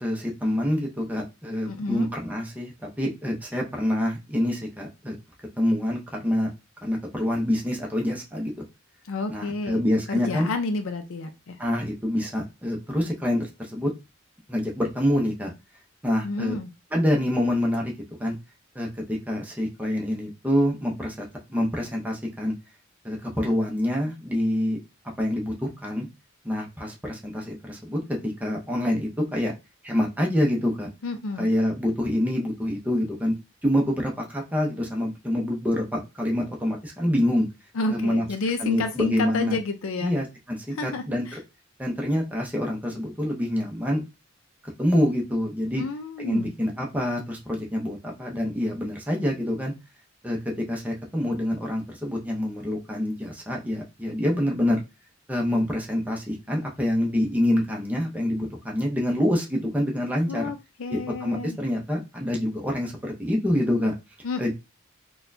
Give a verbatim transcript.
Eee, si temen gitu, Kak, eee, belum Mhm. pernah sih, tapi, eee, saya pernah ini sih, Kak, eee, ketemuan karena karena keperluan bisnis atau jasa gitu. Oke, Nah, eee, biasanya kan pekerjaan ini berarti ya? Ya. ah, itu bisa, eee, terus si klien ters tersebut ngajak bertemu nih, Kak. Nah, eee, Mmm. ada nih momen menarik gitu kan, eee, ketika si klien ini tuh mempreseta mempresentasikan, eee, keperluannya di apa yang dibutuhkan. Nah, pas presentasi tersebut ketika online itu kayak hemat aja gitu, Kak. Mhm. Kayak butuh ini, butuh itu gitu kan. Cuma beberapa kata gitu sama cuma beberapa kalimat otomatis kan bingung, eee, Oke, jadi menafsirkannya itu singkat-singkat aja bagaimana. gitu ya? Iya, singkat-singkat dan ter dan ternyata si orang tersebut tuh lebih nyaman ketemu gitu. Jadi pengen Mmm. bikin apa, terus projeknya buat apa, dan iya bener saja gitu kan, eee, ketika saya ketemu dengan orang tersebut yang memerlukan jasa, ya ya dia bener-bener, eee, mempresentasikan apa yang diinginkannya, apa yang dibutuhkannya dengan luwes gitu kan, dengan lancar. Oke. Ya otomatis ternyata ada juga orang yang seperti itu gitu, Kak. Mmm. Eee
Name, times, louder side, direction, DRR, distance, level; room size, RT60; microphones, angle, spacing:
voice 1, 0.0-2.7 3.0-5.2 5.6-6.5 6.8-8.5 9.3-10.5 11.6-13.9 14.5-15.5 16.0-16.6 16.9-17.9 18.2-18.4 18.7-21.2 21.5-22.5 23.0-24.8 25.2-26.1 26.4-29.5 29.8-30.9 31.4-33.3 33.6-37.5 37.9-38.2 38.6-39.6 40.0-41.2 41.8-44.0 44.8-45.8 46.2-49.7 50.2-54.8 55.3-60.5 60.9-63.9 64.4-64.5, left 1 dB, 10° right, -1 dB, 0.7 m, -26 dB
voice 2, 1.7-2.1 9.1-9.8 10.1-11.6 16.2-16.7 31.0-31.5 37.7-40.1 40.8-41.4 45.8-46.5 60.3-61.6 64.2-64.5, left 3 dB, 80° left, 7 dB, 0.5 m, -30 dB
4.1 x 2.3 x 2.7 m, 0.26 s
head